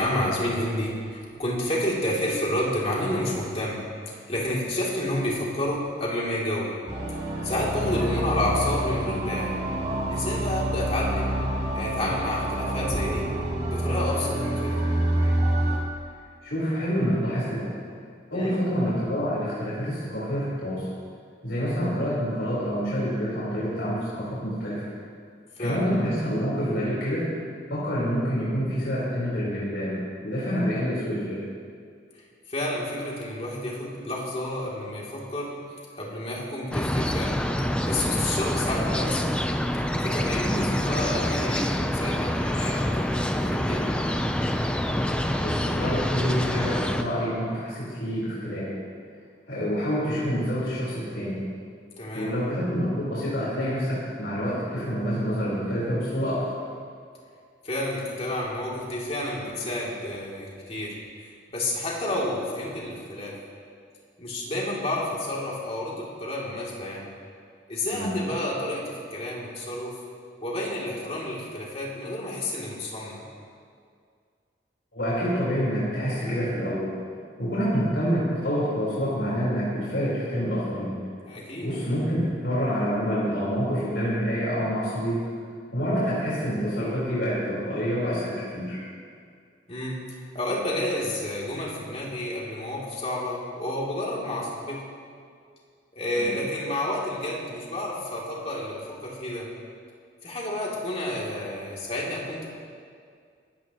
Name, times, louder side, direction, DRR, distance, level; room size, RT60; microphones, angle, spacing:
voice 1, 0.0-6.7 7.4-9.6 10.1-11.4 11.7-13.3 13.6-14.8 18.3-18.6 25.6-25.8 32.5-35.6 35.9-37.4 37.9-39.3 40.0-43.9 52.0-52.3 57.6-63.4 64.2-67.1 67.7-69.9 70.4-73.2 81.3-81.7 89.7-90.0 90.3-94.8 95.9-99.5 100.2-102.5, left 1 dB, 35° left, -5 dB, 3.1 m, -30 dB
sound 1, 6.9-15.8, right 1 dB, 30° right, 2.4 m, -27 dB
voice 2, 16.4-17.7 18.3-20.9 21.4-24.8 25.6-27.3 27.7-31.4 40.4-40.6 45.4-48.7 49.5-51.4 52.1-56.4 67.9-68.1 74.9-76.9 77.4-80.9 81.6-85.2 85.7-88.8 96.2-96.3, equal, 70° left, -9 dB, 4.5 m, -27 dB
sound 2, 36.7-47.0, equal, 5° left, 0.6 m, -26 dB
24.0 x 13.5 x 3.1 m, 2.2 s
head